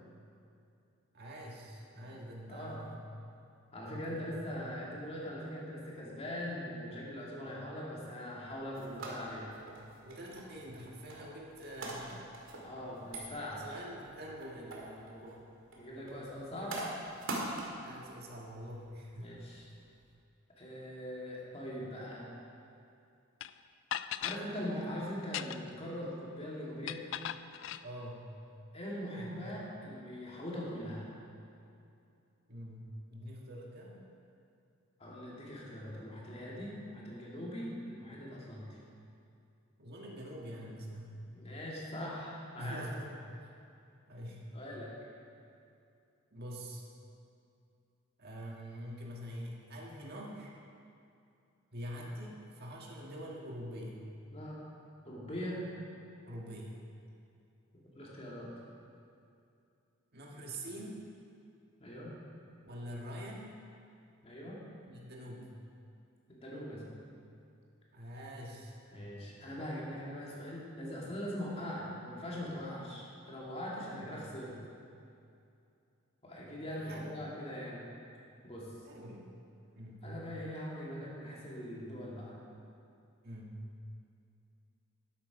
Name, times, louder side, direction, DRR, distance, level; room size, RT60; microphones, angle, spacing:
voice 1, 1.1-3.0 3.8-4.2 4.6-4.7 10.0-12.2 13.5-15.4 17.8-19.3 27.8-28.2 29.1-29.5 32.5-34.0 39.8-41.2 42.5-43.5 44.1-44.5 46.3-46.8 48.2-50.5 51.7-54.1 56.3-56.7 60.1-61.0 62.6-63.5 64.9-65.6 67.9-68.8 74.1-74.2 76.7-77.2 78.8-79.2 79.7-80.1 83.2-83.6, equal, 50° right, -2 dB, 1.7 m, -45 dB
voice 2, 2.5-2.8 3.7-9.5 12.6-13.6 15.8-16.8 19.2-19.7 20.6-22.3 24.2-27.1 28.7-31.1 35.0-38.7 41.3-42.8 44.5-44.9 54.3-54.6 55.0-55.6 57.7-58.5 61.8-62.1 64.2-64.6 66.3-66.9 68.9-74.6 76.2-77.8 78.4-78.7 80.0-82.4, equal, 30° left, -5 dB, 2.4 m, -41 dB
sound 1, 8.5-20.1, right 2 dB, 70° right, 2.1 m, -45 dB
sound 2, 23.4-23.5 23.9-24.4 25.2-25.8 26.9-27.8, left 11 dB, 65° left, 0.3 m, -38 dB
13.0 x 8.1 x 5.3 m, 2.5 s
head